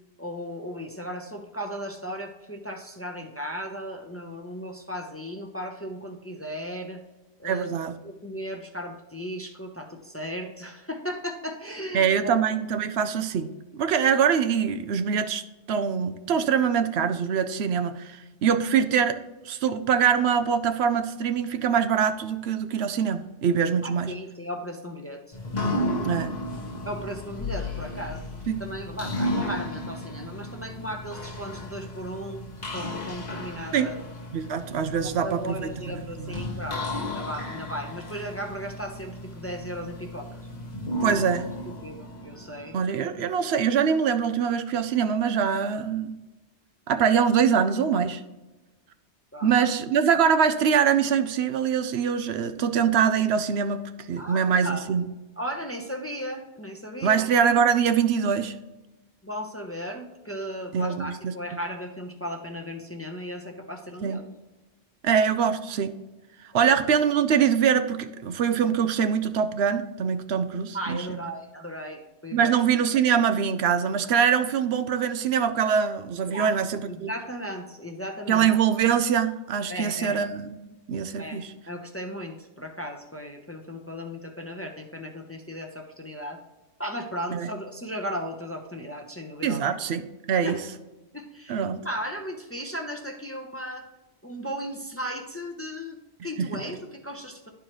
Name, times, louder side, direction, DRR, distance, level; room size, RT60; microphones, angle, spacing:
voice 1, 0.2-7.0 7.4-7.7 8.0-12.4 23.8-25.7 26.8-28.2 28.6-32.4 32.7-34.0 35.2-40.4 41.1-41.2 41.7-42.8 49.3-49.7 54.2-54.9 55.4-57.3 59.2-64.2 70.7-72.6 76.2-76.5 76.9-78.5 79.7-80.2 81.2-86.4 86.8-89.7 90.4-90.6 91.1-93.9 94.2-97.5, equal, 15° left, 3 dB, 0.7 m, -36 dB
voice 2, 7.4-8.0 11.9-15.4 15.7-19.2 19.4-24.1 26.0-26.3 28.5-28.6 33.7-34.0 34.3-36.3 41.0-41.5 42.7-46.2 46.9-48.2 49.4-53.8 54.1-55.1 57.0-58.5 60.7-61.3 64.0-64.2 65.0-66.0 66.5-71.1 72.3-77.1 78.3-80.5 80.9-81.5 87.3-87.5 89.4-90.6 91.5-91.8 96.4-96.6, right 7 dB, 75° right, 9 dB, 0.8 m, -24 dB
sound 1, 25.3-43.1, left 1 dB, 40° left, 1.2 m, -34 dB
11.0 x 4.6 x 3.1 m, 1.1 s
omnidirectional pair, 1.1 m